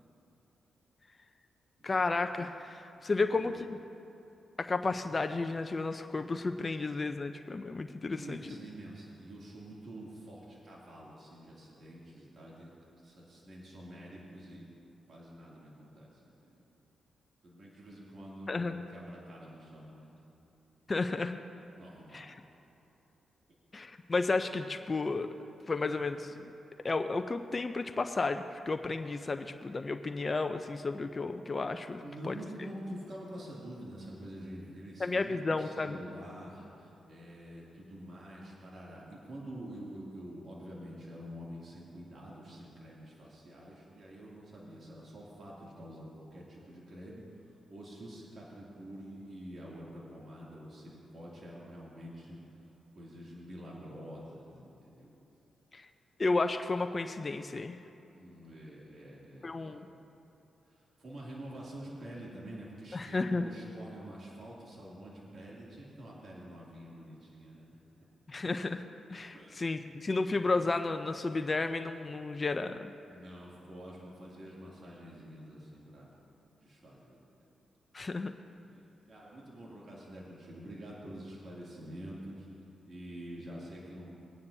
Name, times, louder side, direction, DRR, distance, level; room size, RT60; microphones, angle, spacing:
voice 1, 1.8-3.8 4.6-8.4 18.5-18.8 20.9-21.4 22.1-22.3 23.7-25.4 25.7-26.4 26.8-32.4 35.0-36.0 55.7-55.8 56.2-57.8 59.4-59.9 62.9-63.5 68.3-68.8 69.1-72.9 77.9-78.3, left 3 dB, 35° left, 7 dB, 0.5 m, -32 dB
voice 2, 3.0-3.6 8.1-12.7 13.0-14.6 15.1-16.6 17.4-20.1 21.7-22.3 32.0-47.2 47.7-52.4 52.9-55.1 58.2-59.8 60.7-67.7 68.0-68.1 69.3-69.5 73.1-76.1 76.5-77.5 78.6-82.5 82.9-84.1, equal, 55° right, -5 dB, 2.7 m, -47 dB
20.5 x 9.5 x 2.8 m, 3.0 s
supercardioid pair, 55°, 0 cm